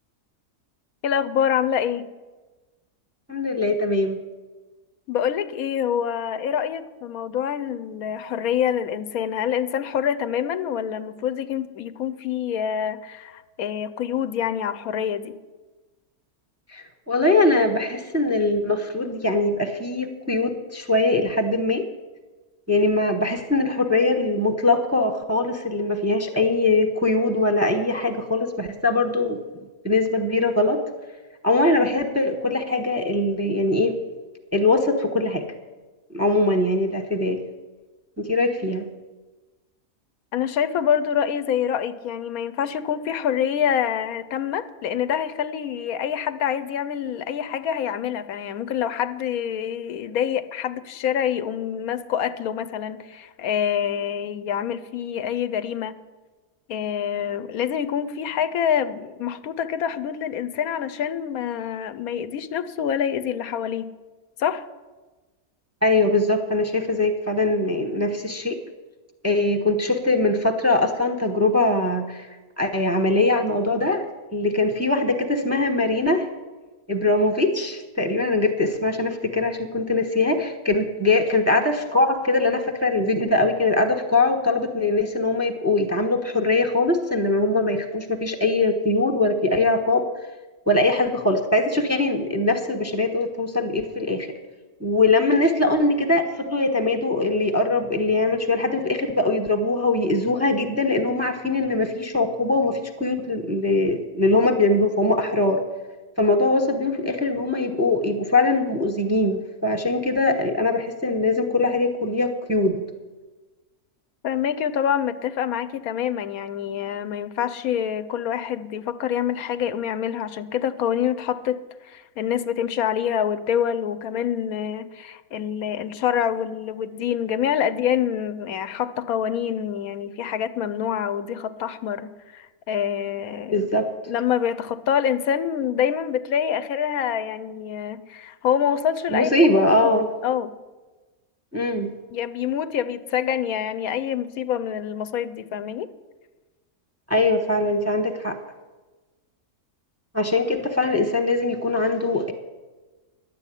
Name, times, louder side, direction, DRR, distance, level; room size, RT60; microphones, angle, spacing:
voice 1, 1.0-2.1 5.1-15.4 40.3-55.9 56.7-63.9 64.4-64.7 114.2-133.7 134.1-139.7 140.2-140.5 142.1-145.9, left 9 dB, 80° left, 13 dB, 1.1 m, -26 dB
voice 2, 3.3-4.2 16.7-21.9 22.7-29.4 29.8-30.8 31.4-34.0 34.5-35.5 36.1-37.4 38.2-38.9 65.8-68.6 69.2-72.3 72.6-74.1 74.3-76.3 76.9-90.1 90.7-94.3 94.8-105.6 106.2-112.8 133.5-133.9 139.1-140.1 141.5-141.9 147.1-148.4 150.1-152.3, left 2 dB, 15° right, 3 dB, 0.7 m, -22 dB
10.5 x 7.6 x 9.8 m, 1.2 s
omnidirectional pair, 1.6 m